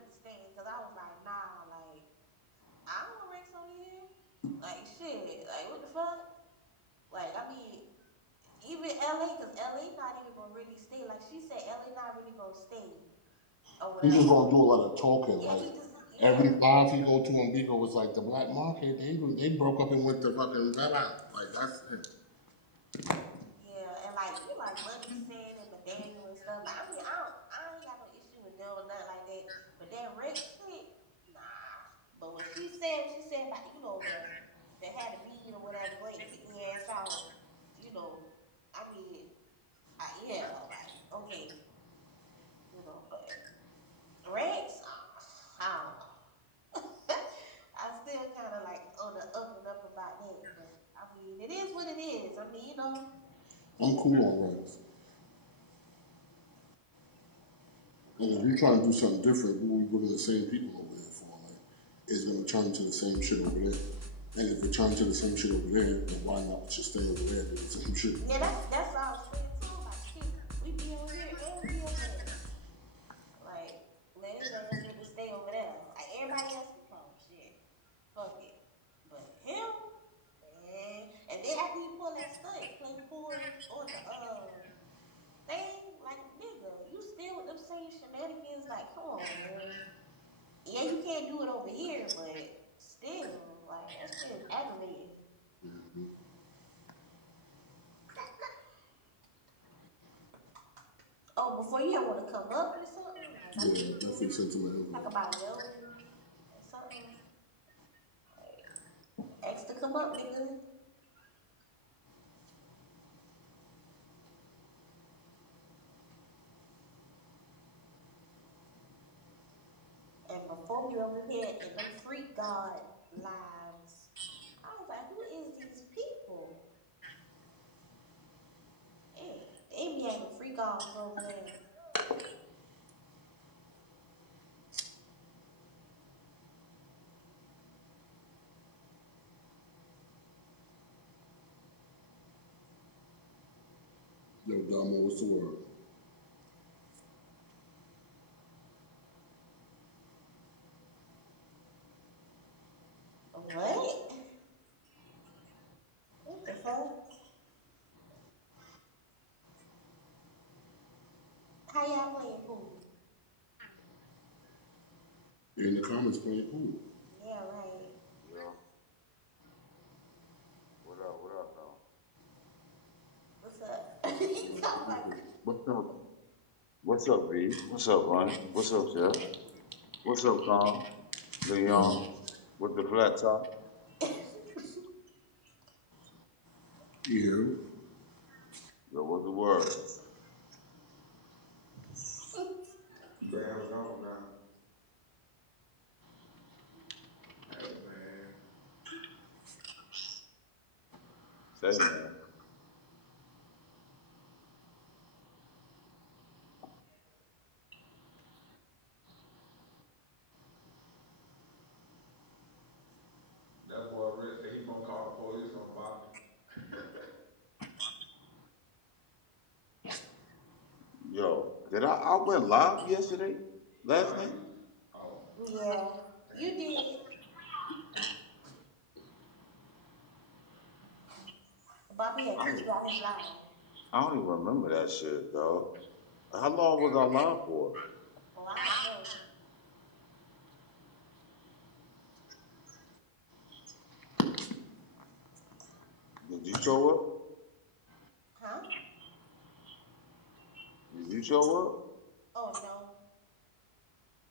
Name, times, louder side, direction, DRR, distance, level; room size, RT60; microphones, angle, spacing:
voice 1, 0.0-2.0 2.9-4.1 4.6-6.2 7.1-7.8 8.6-13.0 13.8-14.2 15.4-16.4 23.6-29.4 29.8-30.8 31.3-34.2 34.8-37.2 37.8-38.3 38.7-39.2 40.0-41.5 42.7-43.4 44.2-46.3 46.7-50.7 50.9-53.0 53.9-54.0 58.0-58.4 68.2-70.3 70.6-72.4 73.4-73.8 74.1-76.7 76.9-77.5 78.2-78.5 79.0-79.8 80.4-84.6 85.5-89.8 90.7-92.5 92.8-95.2 95.7-95.8 98.1-98.9 100.5-100.8 101.4-104.2 104.9-106.1 106.5-107.1 108.3-108.6 109.4-110.6 111.2-111.3 120.3-122.8 123.1-124.1 124.6-126.6 129.1-132.1 153.3-154.4 155.0-155.1 156.2-157.3 158.6-158.8 161.7-162.9 167.1-167.9 173.4-175.2 178.8-179.2 183.9-184.8 188.3-188.5 191.7-192.8 225.4-226.0 226.3-226.9 228.4-228.5 230.8-231.3 231.7-233.4 238.3-239.1 248.4-248.6 252.3-252.9, right 2 dB, 75° right, 3 dB, 1.7 m, -40 dB
voice 2, 13.7-15.6 16.2-22.0 22.9-23.2 24.8-25.3 29.5-29.6 30.3-30.4 32.4-32.6 34.0-34.4 35.7-35.9 37.1-37.2 40.9-41.0 53.8-54.8 58.2-61.6 62.1-63.8 64.3-68.3 70.3-70.4 71.1-72.4 74.4-74.9 82.2-82.3 82.6-82.7 83.3-83.5 83.9-84.0 89.2-89.9 93.9-94.3 95.6-96.1 103.2-105.1 106.9-107.0 109.2-109.3 121.8-121.9 124.2-124.5 127.0-127.2 131.9-132.3 134.7-134.9 144.4-145.5 153.5-153.6 156.5-156.6 163.6-163.7 165.6-166.8 168.3-168.5 178.3-178.7 179.2-179.3 181.3-182.0 187.0-187.6 188.5-188.7 191.9-192.3 197.2-197.7 198.8-200.2 201.8-201.9 217.6-217.9 219.8-220.0 226.7-226.8 227.4-228.2 229.0-229.1 230.5-230.7 232.9-233.3 233.7-233.9 236.8-237.2 237.7-237.9 238.5-239.2 242.7-242.8 243.5-243.6 244.0-244.5 246.5-246.7 248.7-249.1 249.6-249.8 250.5-250.7 251.0-251.2, left 2 dB, 35° left, 5 dB, 0.3 m, -31 dB
sound 1, 63.1-72.6, right 1 dB, 15° right, 0.7 m, -39 dB
voice 3, 170.8-171.7 175.4-175.8 176.8-179.2 180.0-180.8 181.4-182.0 182.6-183.5 188.9-189.8 201.6-202.1 221.0-223.4 223.8-224.3 232.4-232.6 233.9-235.6 236.3-237.7 246.2-247.0 250.9-251.7, left 7 dB, 65° left, 10 dB, 0.9 m, -29 dB
voice 4, 192.9-194.3 196.7-196.8 197.5-198.3 206.9-207.0 213.6-215.9 216.5-217.1 223.7-224.4 224.9-225.2 226.3-226.5, left 1 dB, 50° right, -7 dB, 2.9 m, -41 dB
11.5 x 6.7 x 5.4 m, 0.98 s
omnidirectional pair, 1.1 m